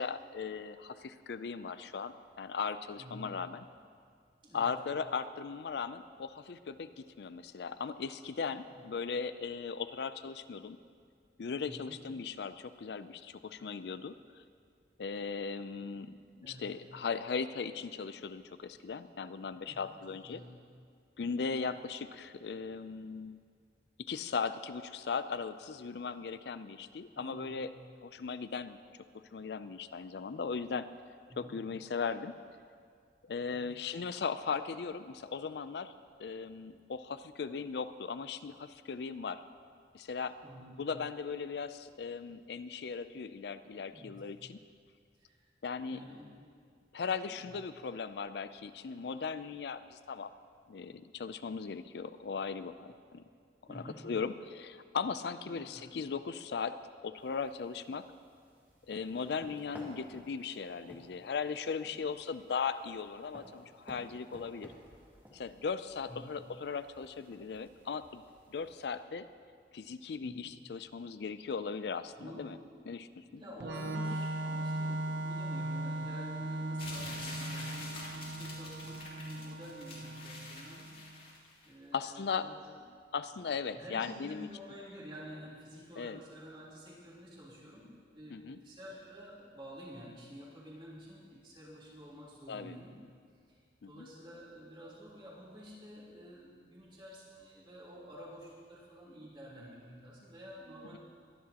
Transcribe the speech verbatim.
Ya, eee, hafif göbeğim var şu an. Yani ağır çalışmama Hımm. rağmen. Evet. Ağırlıkları arttırmama rağmen o hafif göbek gitmiyor mesela. Ama eskiden böyle, eee, o kadar çalışmıyordum. Hı Yürüyerek hı. çalıştığım bir iş vardı. Çok güzel bir işti. Çok hoşuma gidiyordu. Emm, Evet. işte, ha harita için çalışıyordum çok eskiden. Yani bundan beş altı yıl önce. Günde yaklaşık, emm, iki saat, iki buçuk saat aralıksız yürümem gereken bir işti ama böyle hoşuma giden, çok hoşuma giden bir işti aynı zamanda. O yüzden çok yürümeyi severdim. Eee, şimdi mesela fark ediyorum, mesela o zamanlar, emm, o hafif göbeğim yoktu ama şimdi hafif göbeğim var. Mesela Hı hı. bu da bende böyle biraz, emm, endişe yaratıyor ileriki ileriki yıllar için. Yani herhâlde şunda bir problem var belki. Şimdi modern dünya biz tamam, eee, çalışmamız gerekiyor. O ayrı bir olay. Hani, Hı ona hı. katılıyorum. Ama sanki böyle sekiz dokuz saat oturarak çalışmak, eee, modern dünyanın getirdiği bir şey herhâlde bize. Herhâlde şöyle bir şey olsa daha iyi olurdu ama tabii çok hayalcilik olabilir. Mesela dört saat oturarak oturarak çalışabiliriz, evet. Ama dört saat de fiziki bir işte çalışmamız gerekiyor olabilir aslında, değil mi? Ne düşünüyorsun? Ya, olabilir ama, işte, bilemiyorum, yani, değerlendirmeyi nasıl sağlayacağız? Yani, fiziksel çalışmak bir model mi ihtiyaç duyuyor? Eee, Aslında aslında evet. Her Yani iki benim yönlü için olmayabilir. Yani, hani, fiziki olarak Evet. mesela ben I T sektöründe çalışıyorum. Hı Eee, hı. bilgisayara bağlıyım, yani, işimi yapabilmem için bilgisayarın başında olmak Tabii. zorundayım. Hı hı. Dolayısıyla, eee, biraz zor. Ya, burada, işte, eee, gün içerisinde ve o ara boşlukları falan iyi değerlendirmek lazım veya Hı normal hı.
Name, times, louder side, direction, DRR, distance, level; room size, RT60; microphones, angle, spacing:
voice 1, 0.0-3.6 4.5-10.8 11.4-14.2 15.0-20.4 21.2-23.4 24.1-27.7 28.0-28.8 29.3-30.9 31.4-32.4 33.2-35.9 36.2-39.4 39.9-40.4 40.8-44.6 45.6-46.0 46.9-50.3 50.7-53.2 53.7-56.8 57.0-58.0 58.9-64.7 65.3-68.2 68.5-69.3 69.7-72.6 72.9-73.2 81.9-82.5 83.1-84.5 86.0-86.2 88.3-88.6 92.5-92.7 93.8-94.1, left 5 dB, 70° left, 13 dB, 0.4 m, -38 dB
voice 2, 3.0-3.3 4.4-4.8 8.7-8.8 11.6-12.0 16.4-16.7 19.6-20.6 27.1-27.7 31.3-31.6 33.5-33.7 40.4-40.7 43.9-44.2 45.1-45.4 45.9-46.3 47.3-47.6 53.7-54.1 55.4-55.8 61.9-62.0 66.1-66.2 70.2-70.4 72.2-72.4 73.2-80.9 81.6-82.6 83.7-93.0 93.5-93.6 93.9-101.0, equal, 30° right, -7 dB, 3.6 m, -50 dB
sound 1, 57.2-69.0, equal, 10° right, 2.1 m, -57 dB
Organ, 73.6-81.1, right 1 dB, 80° right, 0.9 m, -38 dB
sound 2, 76.8-81.7, left 3 dB, 55° left, 2.7 m, -47 dB
22.5 x 11.0 x 2.9 m, 2.1 s
head